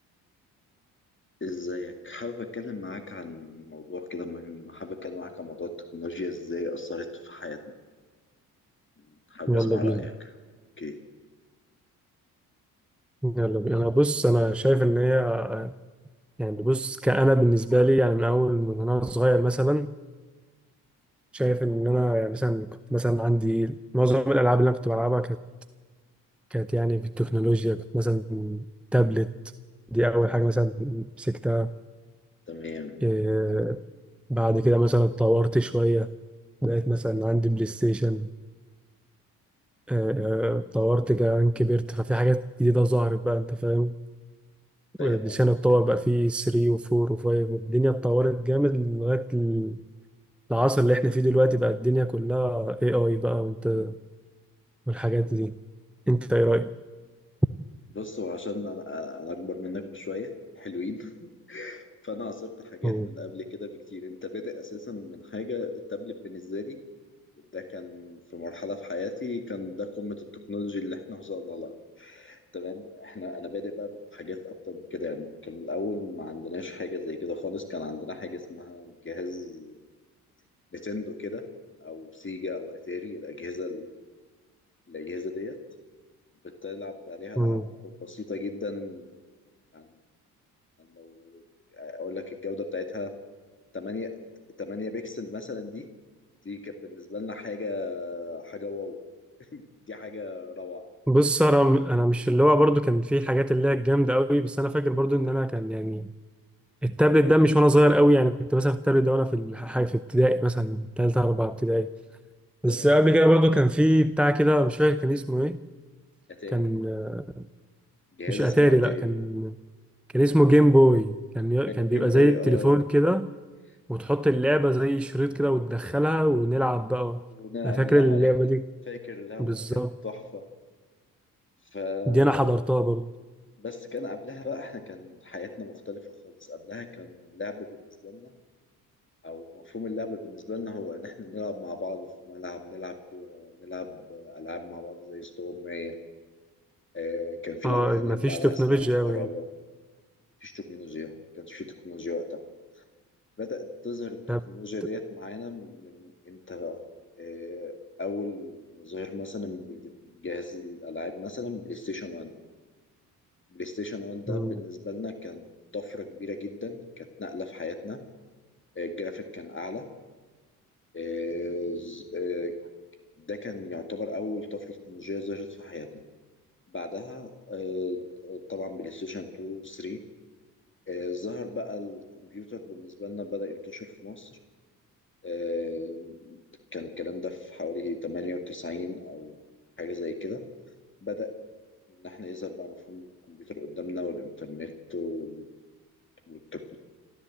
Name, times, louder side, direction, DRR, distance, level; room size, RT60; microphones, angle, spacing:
voice 1, 1.4-7.6 9.3-10.3 10.8-11.0 32.5-33.0 45.0-45.4 57.9-66.8 67.5-79.8 80.7-81.4 81.8-84.0 84.9-85.6 86.4-89.1 89.7-89.9 90.8-91.4 91.7-93.1 93.7-94.1 94.6-95.9 96.4-99.0 99.5-100.8 112.7-113.0 116.3-116.7 118.2-119.0 121.7-122.7 123.7-123.8 127.3-128.3 128.9-130.4 131.7-132.6 133.6-138.3 139.2-146.0 146.9-149.4 150.4-152.4 152.8-152.9 153.4-154.2 154.5-156.8 157.2-157.7 158.0-162.3 163.5-165.5 165.7-168.0 168.8-169.9 170.9-172.5 173.2-176.0 176.7-180.0 180.9-184.4 185.2-186.4 186.7-189.5 189.8-190.4 191.0-191.3 192.0-195.5 196.3-196.8, left 3 dB, 25° left, 6 dB, 2.1 m, -36 dB
voice 2, 9.5-10.0 13.2-15.7 16.4-19.9 21.3-25.4 26.5-28.6 28.9-29.3 29.9-31.7 33.0-33.8 34.3-36.1 36.6-38.3 39.9-44.0 45.0-49.8 50.5-53.9 54.9-55.5 56.1-56.7 62.8-63.1 87.4-87.7 101.1-106.1 106.8-111.9 112.6-115.6 116.5-117.4 118.3-119.6 120.1-123.3 123.9-127.2 127.6-128.6 129.4-129.9 132.1-133.1 147.6-149.3 154.3-154.4 164.3-164.6, right 1 dB, ahead, 13 dB, 0.6 m, -23 dB
27.0 x 13.5 x 7.9 m, 1.4 s
hypercardioid pair, 50°, 46 cm